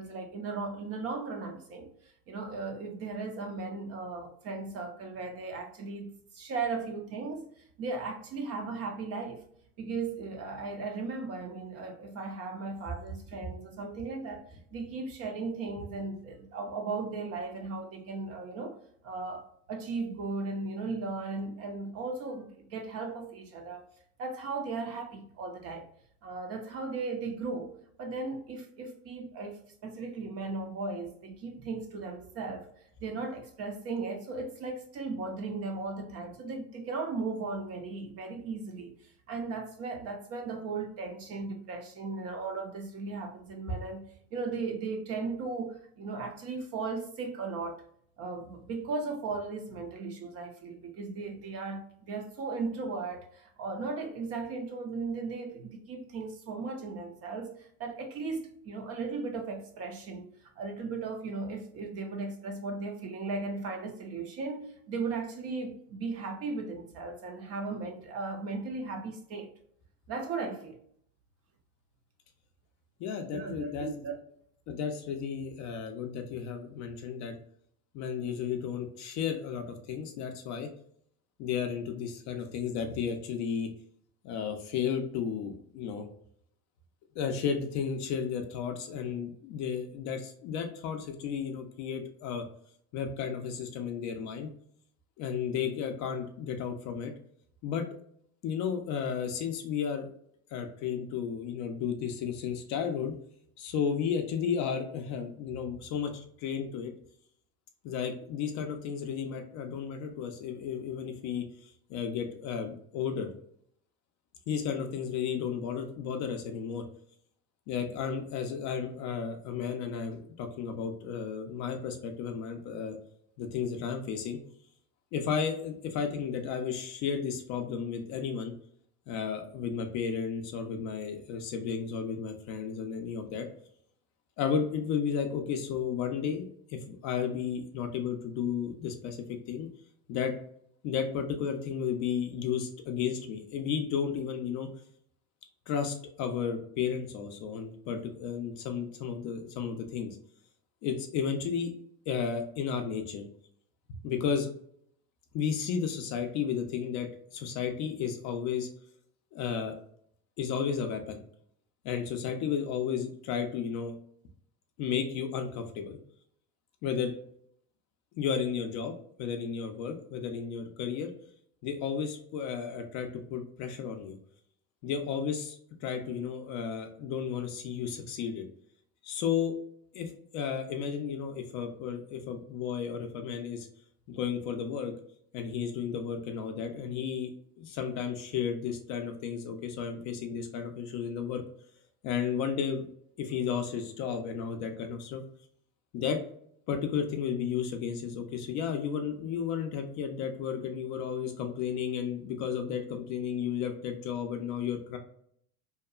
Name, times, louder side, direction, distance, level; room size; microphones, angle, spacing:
voice 1, 0.0-9.4 9.8-18.8 19.0-23.9 24.2-25.9 26.2-27.7 28.0-32.7 33.0-47.8 48.2-60.3 60.6-69.5 70.1-70.8 73.3-74.1, right 3 dB, 35° right, 0.4 m, -37 dB
voice 2, 73.0-73.9 74.7-77.4 77.9-80.7 81.4-83.7 84.2-86.1 87.2-92.5 92.9-94.5 95.2-97.1 97.6-97.8 98.4-100.1 100.5-103.1 103.6-106.9 107.8-113.3 114.5-116.9 117.7-123.0 123.4-124.4 125.1-128.5 129.1-133.5 134.4-139.2 139.5-139.7 140.1-140.3 140.8-144.7 145.7-150.2 150.8-151.7 152.1-153.2 153.9-154.5 155.3-158.7 159.3-159.8 160.4-161.2 161.8-164.0 164.8-166.0 166.8-167.1 168.2-168.9 169.2-171.1 171.6-174.2 174.8-178.5 179.0-179.5 179.9-183.7 184.1-184.9 185.3-187.3 187.6-191.4 192.0-192.9 193.2-195.2 195.9-196.2 196.7-205.0, left 7 dB, 40° left, 0.4 m, -33 dB
2.8 x 2.1 x 2.3 m
hypercardioid pair, 95°, 47 cm